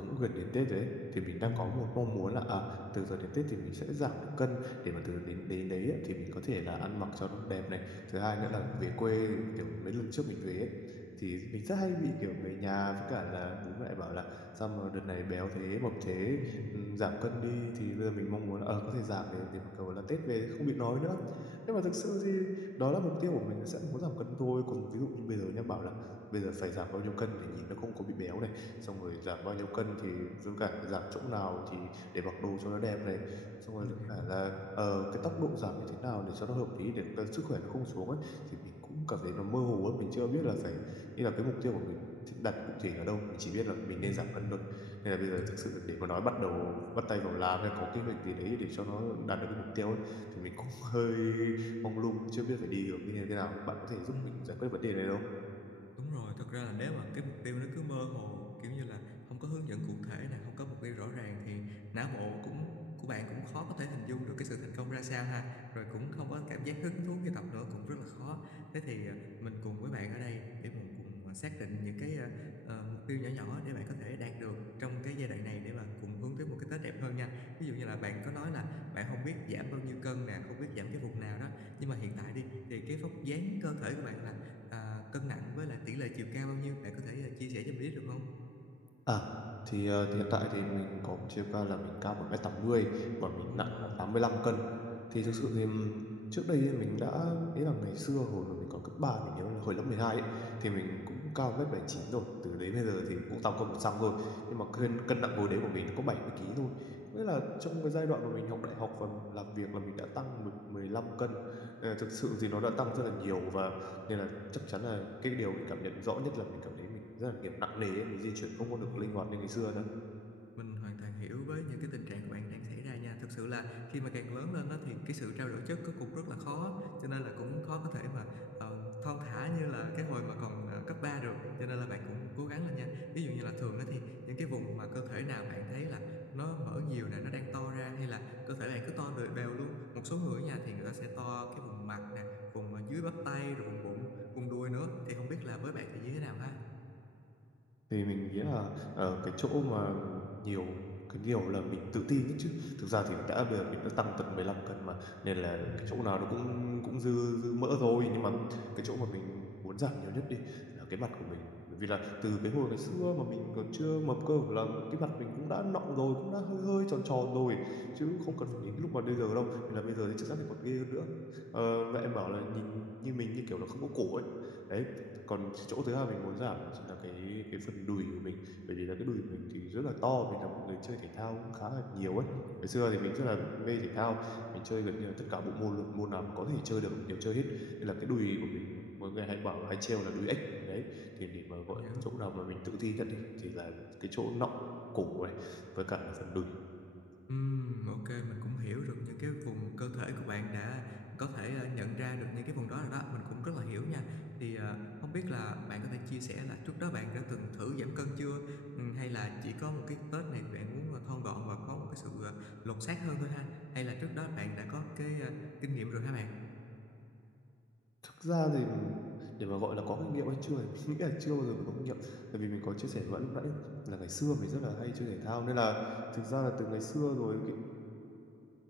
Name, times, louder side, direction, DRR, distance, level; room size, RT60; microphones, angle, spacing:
voice 1, 0.0-25.9 26.3-38.4 38.6-55.2 89.1-89.2 89.7-94.8 95.1-96.0 96.3-119.8 147.9-174.9 175.3-182.3 182.6-190.4 190.7-193.7 194.0-194.5 194.9-196.5 218.0-219.0 219.4-223.5 223.9-227.5, left 1 dB, 20° left, 6 dB, 0.4 m, -36 dB
voice 2, 1.4-1.8 8.4-9.0 16.4-16.7 33.7-34.3 44.0-44.6 45.4-45.5 54.1-54.5 56.0-88.2 93.5-94.0 95.3-95.5 104.8-105.2 118.6-119.4 120.6-136.0 136.3-142.3 142.5-144.1 144.3-146.6 155.6-156.0 158.8-159.1 168.3-168.8 182.0-182.4 191.7-192.0 197.3-213.5 213.7-215.4 215.6-216.3 223.0-223.2, left 3 dB, 75° left, 8 dB, 0.6 m, -40 dB
sound 1, 126.5-128.0 128.2-132.0 132.4-134.0 134.2-137.9 138.3-139.3 139.6-139.7 140.1-141.5 141.9-145.6, right 3 dB, 85° right, 0.9 m, -46 dB
9.6 x 6.3 x 6.7 m, 2.8 s
head